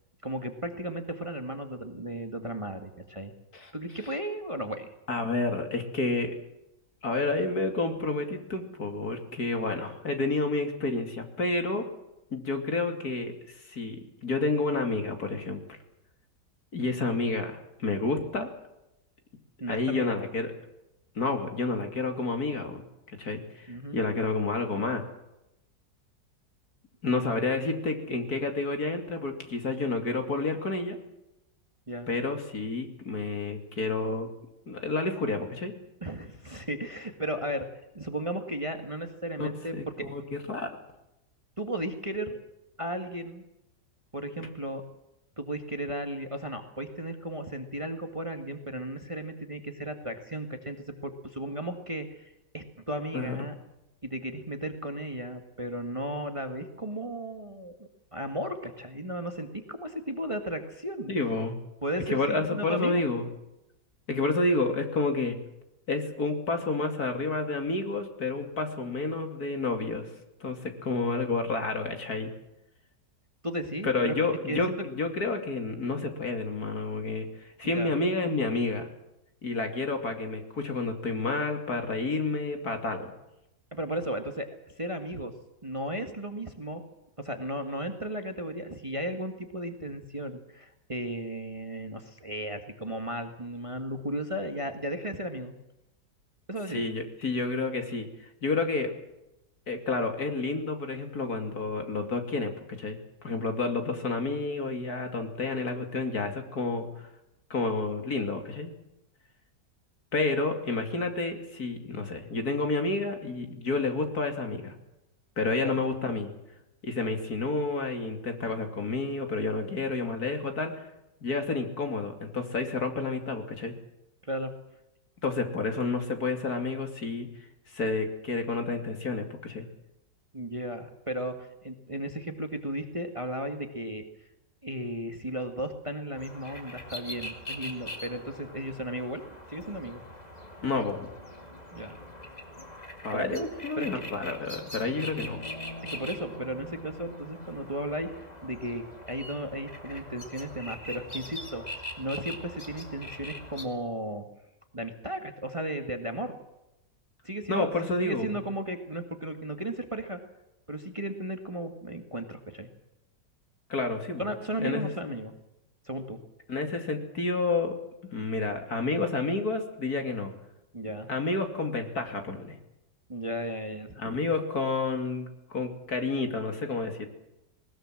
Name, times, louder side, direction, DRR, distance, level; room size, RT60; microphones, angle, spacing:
voice 1, 0.2-3.3 3.7-4.9 19.6-20.1 23.7-24.0 31.9-32.1 36.0-37.7 37.9-40.1 41.6-42.4 42.8-43.4 44.1-44.8 45.4-53.6 54.0-57.7 58.1-61.1 61.8-63.0 73.4-74.2 74.5-74.8 77.6-77.9 83.7-84.5 84.8-85.3 85.6-86.8 87.2-95.5 96.5-96.8 115.6-115.8 124.2-124.5 130.3-134.0 134.6-139.2 139.5-140.0 141.7-142.0 143.1-143.4 143.8-144.0 145.9-151.6 152.0-154.2 154.7-156.4 157.2-157.7 158.0-160.2 160.7-162.7 164.2-165.3 165.9-166.2 170.7-171.1 173.1-174.1, right 1 dB, 20° right, 6 dB, 1.8 m, -35 dB
voice 2, 5.1-6.3 7.0-11.8 12.3-15.6 16.7-18.5 19.7-20.5 21.1-22.8 23.2-25.0 27.0-31.0 32.1-34.3 34.7-35.7 39.4-39.5 39.7-40.7 53.1-53.4 61.1-61.6 62.1-63.2 64.1-65.4 65.9-70.1 70.4-72.3 73.8-78.9 79.4-83.1 96.7-98.9 99.7-106.9 107.5-108.7 110.1-114.7 115.4-116.3 116.8-120.8 121.2-123.7 125.2-127.3 127.7-129.6 140.6-141.0 143.0-145.4 157.5-158.3 163.7-164.2 164.6-165.1 166.5-167.8 168.1-170.3 171.1-172.6 174.0-177.1, left 3 dB, 60° left, 6 dB, 3.2 m, -30 dB
sound 1, 136.2-153.7, left 1 dB, 25° left, 2.5 m, -42 dB
20.5 x 20.5 x 7.6 m, 0.90 s
omnidirectional pair, 1.9 m